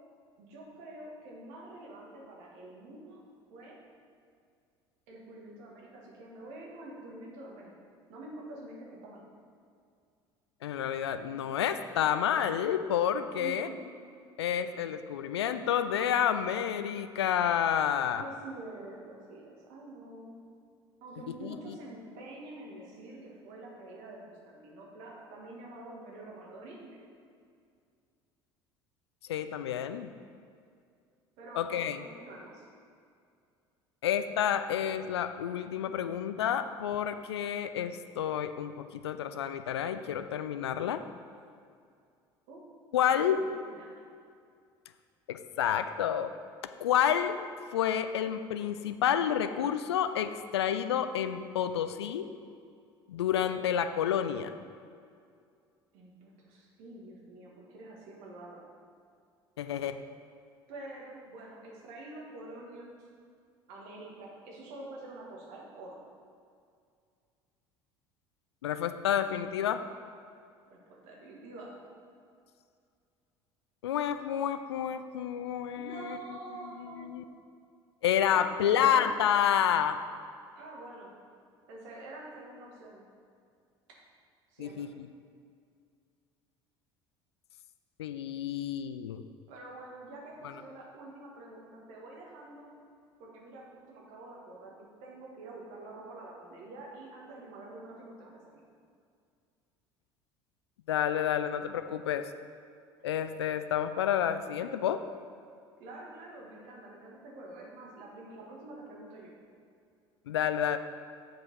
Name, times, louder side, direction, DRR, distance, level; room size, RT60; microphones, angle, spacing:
voice 1, 0.4-3.2 3.5-3.8 5.1-7.7 8.1-9.2 13.3-13.8 18.2-20.4 21.0-27.0 31.4-32.6 42.5-42.6 43.0-43.9 55.9-58.7 60.7-63.1 63.7-66.0 70.7-71.8 75.7-77.3 78.3-79.2 80.5-81.1 81.7-83.0 84.5-84.9 89.5-92.7 93.2-98.6 105.8-109.3, right 2 dB, 60° right, -2 dB, 1.6 m, -47 dB
voice 2, 10.6-13.7 14.4-18.2 21.4-21.8 29.3-30.1 31.5-32.0 34.0-38.7 39.0-41.0 42.9-43.4 45.3-46.3 46.8-47.4 47.7-52.3 53.1-54.5 59.6-60.0 68.6-69.8 73.8-76.2 76.8-77.2 78.0-80.0 84.6-84.9 88.0-89.2 100.9-102.3 103.0-105.0 110.3-110.8, left 9 dB, 75° left, 10 dB, 0.4 m, -29 dB
7.9 x 5.3 x 4.1 m, 2.3 s
figure-of-eight pair, 60°, 14 cm